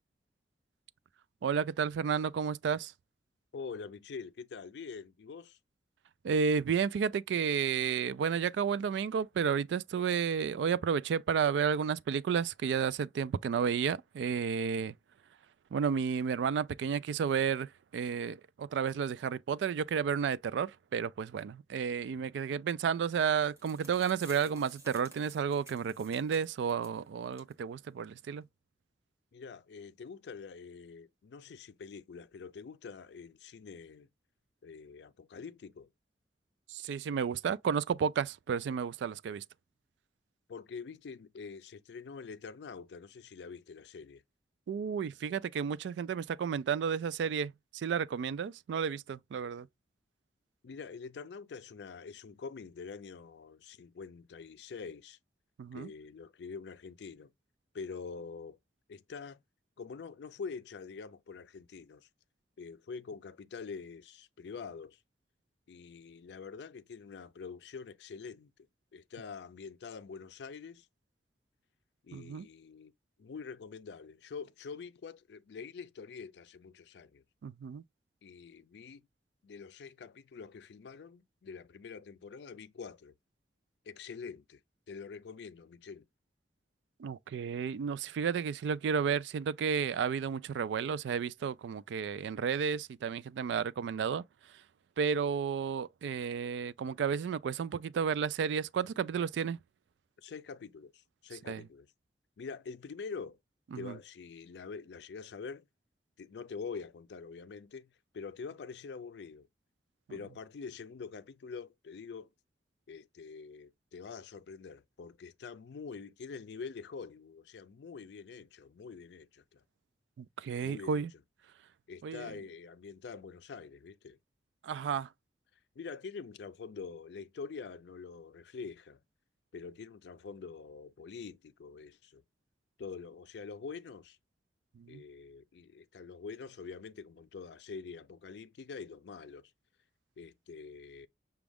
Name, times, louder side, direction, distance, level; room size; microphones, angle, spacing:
voice 1, 1.4-2.9 6.2-14.9 15.7-28.4 36.7-39.4 44.7-49.7 55.6-55.9 72.1-72.5 77.4-77.8 87.0-94.2 95.0-99.6 101.5-101.6 103.7-104.0 120.2-121.1 122.0-122.3 124.6-125.1 134.8-135.0, right 6 dB, 85° right, 0.3 m, -32 dB
voice 2, 3.5-5.6 29.3-34.1 34.6-35.9 40.5-44.2 50.6-55.2 55.7-57.3 57.7-58.6 58.9-59.4 59.8-62.1 62.6-65.0 65.7-68.5 68.9-70.9 72.0-72.9 73.2-77.2 78.2-79.0 79.4-83.1 83.9-84.6 84.9-86.1 100.2-101.9 102.4-103.4 103.7-105.7 106.2-109.5 110.1-112.3 112.9-119.6 120.6-121.0 121.9-124.2 125.8-129.0 129.5-132.2 132.8-134.2 134.9-139.5 140.2-141.1, left 5 dB, 75° left, 0.4 m, -45 dB
sound 1, 23.3-23.4 23.6-27.0 27.3-27.5 27.8-27.9 28.4-28.5, right 2 dB, 15° right, 1.5 m, -54 dB
6.0 x 2.3 x 3.4 m
head